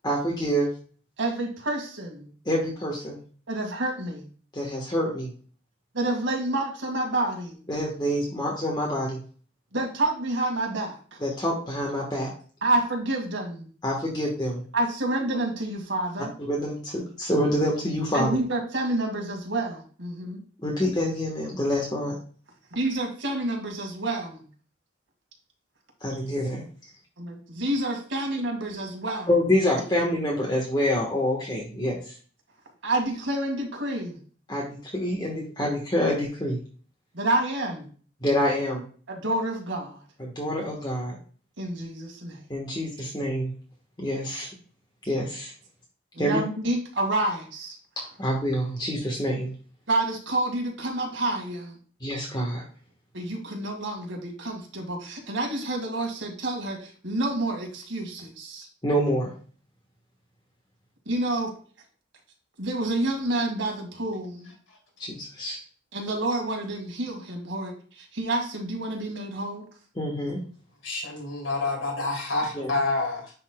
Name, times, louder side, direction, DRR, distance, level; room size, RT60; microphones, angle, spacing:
voice 1, 0.0-0.7 2.5-3.2 4.5-5.3 7.7-9.2 11.2-12.3 13.8-14.6 16.5-16.8 17.2-18.3 20.6-22.2 26.0-26.6 29.3-32.2 34.5-36.6 38.2-38.9 40.2-41.1 42.5-43.5 44.0-44.5 45.1-45.5 46.2-46.4 48.0-49.5 52.0-52.6 58.8-59.3 65.0-65.6 70.0-70.4 72.5-72.7, equal, 20° left, -2 dB, 1.2 m, -26 dB
voice 2, 1.2-2.3 3.5-4.3 5.9-7.6 9.7-11.2 12.6-13.7 14.7-16.3 18.1-20.4 22.7-24.5 27.2-29.3 32.8-34.2 37.1-37.9 39.1-40.0 41.6-42.4 46.1-47.8 49.9-51.8 53.1-58.7 61.1-61.5 62.6-64.5 65.9-67.7 68.1-69.6, right 2 dB, 75° right, 1 dB, 1.9 m, -28 dB
voice 3, 70.8-73.3, left 2 dB, 85° left, -2 dB, 3.4 m, -28 dB
10.5 x 4.2 x 2.2 m, 0.42 s
head